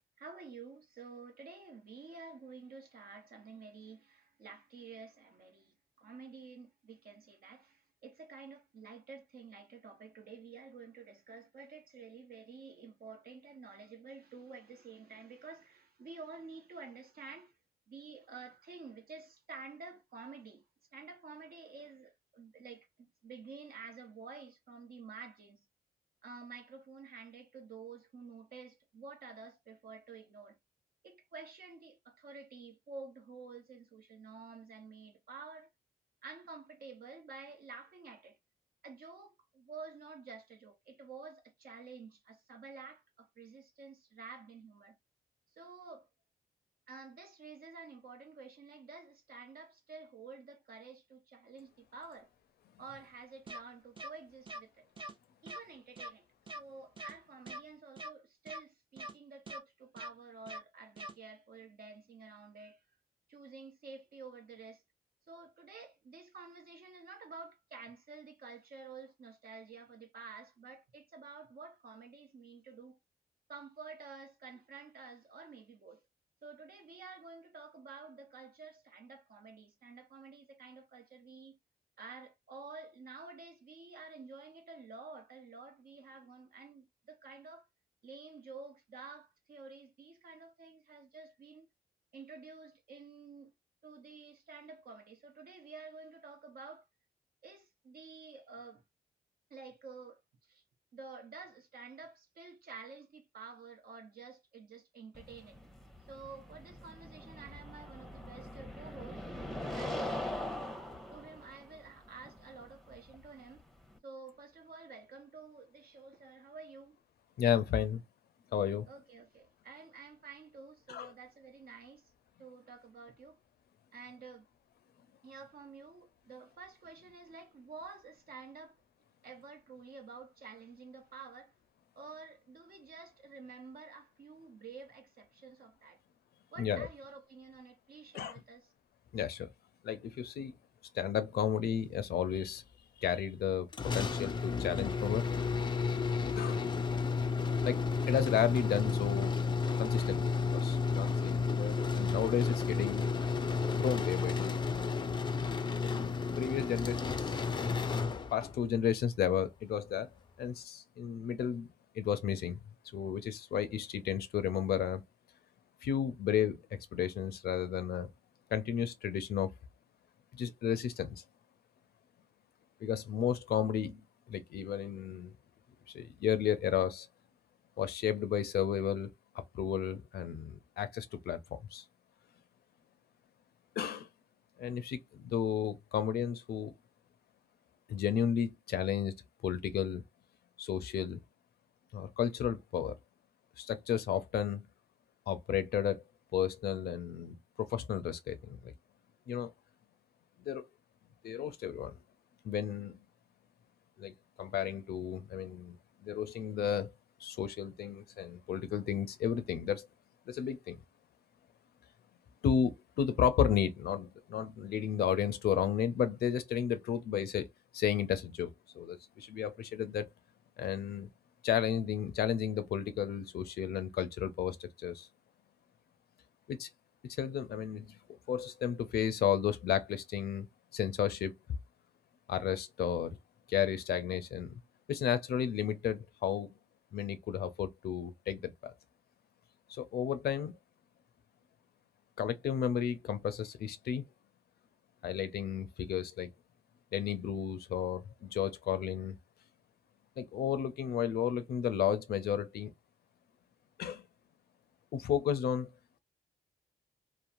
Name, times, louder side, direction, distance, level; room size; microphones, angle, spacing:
voice 1, 0.2-17.6 17.9-20.6 20.9-25.6 26.2-30.6 31.0-35.7 36.2-38.4 38.8-45.0 45.5-46.1 46.9-52.3 52.8-54.9 55.4-56.2 56.6-62.8 63.3-64.8 65.3-73.0 73.5-76.0 76.4-81.6 82.0-87.7 88.0-91.7 92.1-93.5 93.8-96.9 97.4-98.8 99.5-100.6 100.9-105.6 106.1-109.2 109.7-110.7 111.1-113.6 114.0-117.0 118.9-122.1 122.4-123.4 123.9-124.5 125.2-128.8 129.2-131.5 132.0-136.0 136.5-138.7, right 4 dB, 70° right, 0.9 m, -50 dB
sound 1, 53.5-53.6 54.0-54.1 54.5-54.6 55.0-55.1 55.5-55.6 56.0-56.1 56.5-56.6 57.0-57.1 57.5-57.6 58.0-58.1 58.5-58.6 59.0-59.1 59.5-59.6 60.0-60.1 60.5-60.6 61.0-61.1, right 1 dB, 30° right, 0.7 m, -43 dB
sound 2, 105.1-114.0, left 1 dB, ahead, 0.7 m, -42 dB
voice 2, 117.4-118.0 118.5-118.9 120.9-121.1 136.6-136.9 138.1-138.3 139.1-139.5 139.8-140.5 140.9-142.6 143.0-143.7 143.9-145.3 146.3-146.7 147.6-147.8 148.1-149.3 149.8-153.0 153.7-154.6 155.8-157.9 158.3-160.1 160.4-161.7 161.9-162.6 162.9-165.0 165.8-168.1 168.5-169.5 170.3-171.2 172.8-175.3 175.9-177.1 177.8-181.8 183.8-184.1 184.6-186.7 187.9-189.1 189.4-190.0 190.6-191.2 191.9-193.0 193.6-194.7 195.3-196.0 196.3-198.7 199.3-199.5 200.4-200.7 201.2-201.9 202.4-203.0 204.0-204.1 204.4-205.8 206.0-206.9 207.2-209.9 210.3-210.8 212.4-217.5 217.7-220.1 220.6-221.1 221.4-225.1 226.5-226.7 227.1-228.0 228.3-230.5 230.7-231.3 232.3-233.2 233.5-234.6 234.9-236.5 236.9-238.7 239.7-240.5 242.2-244.0 245.0-246.3 246.9-249.1 250.2-252.7 253.8-254.0 254.9-255.7, left 9 dB, 90° left, 0.4 m, -33 dB
sound 3, 143.7-158.7, left 5 dB, 30° left, 0.3 m, -32 dB
3.0 x 2.1 x 2.5 m
cardioid pair, 85°, 16 cm